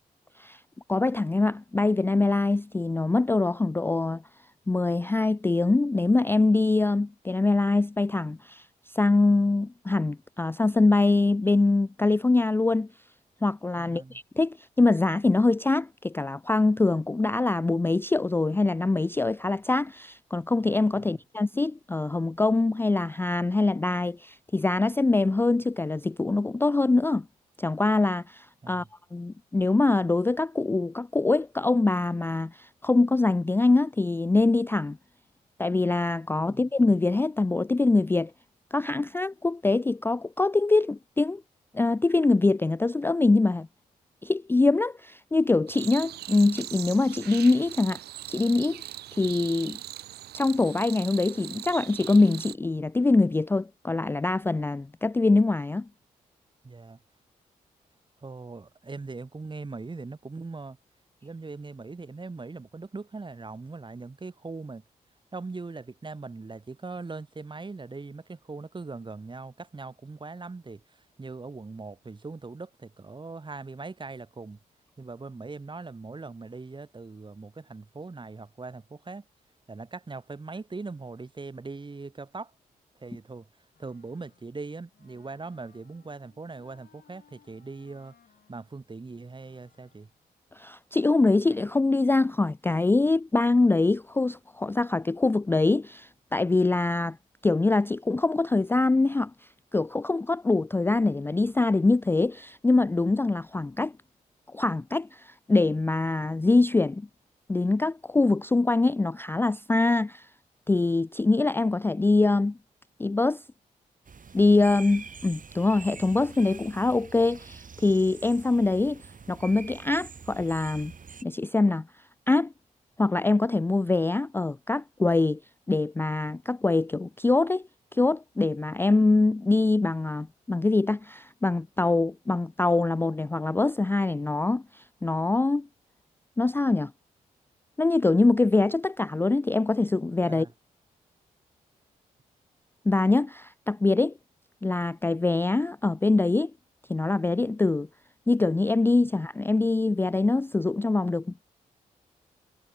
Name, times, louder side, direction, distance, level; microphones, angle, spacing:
voice 1, 0.9-4.2 4.7-12.9 13.4-27.3 27.6-28.8 29.1-35.0 35.6-38.3 38.7-41.4 41.7-43.7 44.2-48.0 48.3-48.9 49.2-49.8 50.3-55.9 90.5-97.2 97.4-99.3 99.7-103.9 104.5-107.1 107.5-110.3 110.7-112.6 113.0-113.4 114.3-119.0 119.3-120.9 121.2-121.9 122.3-122.5 123.0-125.4 125.7-127.6 127.9-135.7 136.4-136.9 137.8-140.5 142.9-144.1 144.6-146.5 146.9-147.9 148.3-151.3, left 3 dB, 15° left, 0.4 m, -24 dB
voice 2, 13.8-14.2 20.9-21.2 28.6-28.9 36.4-36.7 56.6-57.0 58.2-60.8 61.2-64.8 65.3-74.6 75.0-79.3 79.7-82.5 83.0-83.5 83.8-88.1 88.5-90.1 140.2-140.5, right 3 dB, 30° right, 1.2 m, -40 dB
sound 1, 45.7-52.5, right 14 dB, 85° right, 1.0 m, -40 dB
Wind instrument woodwind instrument, 83.7-90.3, left 8 dB, 70° left, 7.6 m, -63 dB
sound 2, 114.1-121.2, right 6 dB, 55° right, 7.4 m, -46 dB
supercardioid pair, 45°, 16 cm